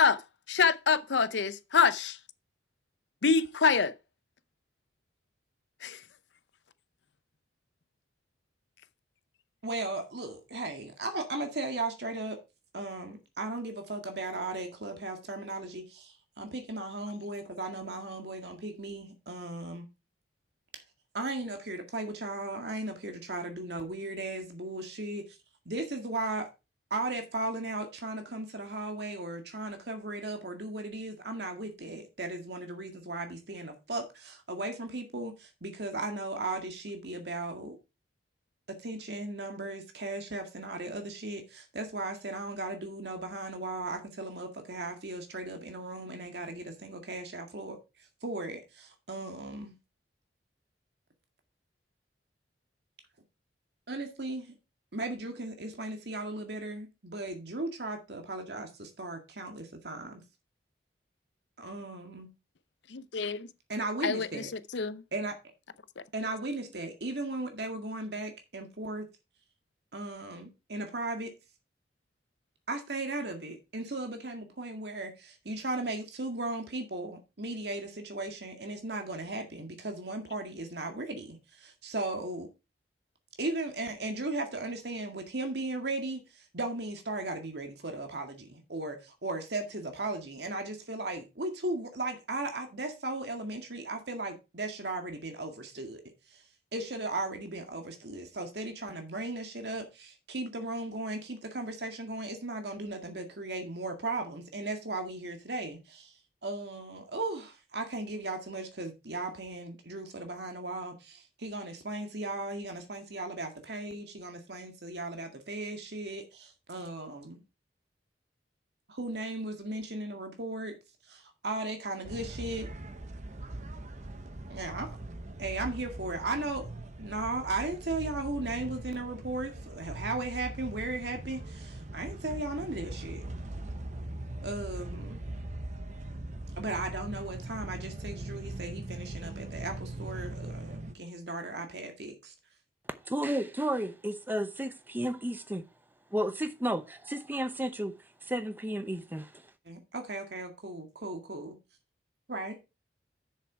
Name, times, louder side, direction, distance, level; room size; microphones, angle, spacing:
voice 1, 0.5-2.2 3.2-3.9 5.8-6.0 62.9-63.5 64.0-65.0 66.0-66.1, left 5 dB, 80° left, 0.6 m, -26 dB
voice 2, 9.6-12.4 12.7-19.9 21.1-25.4 25.7-26.5 26.9-37.8 38.7-47.8 48.2-49.8 53.9-54.6 54.9-60.2 61.6-62.3 63.7-64.5 65.1-65.4 66.1-69.1 69.9-71.3 72.7-82.5 83.4-96.0 96.3-96.4 96.7-106.1 106.4-117.4 118.9-120.8 121.1-122.7 124.5-124.9 125.4-126.7 127.0-133.2 134.4-135.2 136.6-142.3 149.7-151.6 152.3-152.6, right 2 dB, 65° right, 1.9 m, -36 dB
sound 1, 122.0-140.9, right 1 dB, 40° right, 0.9 m, -41 dB
voice 3, 143.1-145.7 146.1-147.9 148.2-149.3, right 1 dB, 10° right, 0.7 m, -32 dB
7.4 x 6.7 x 4.7 m
head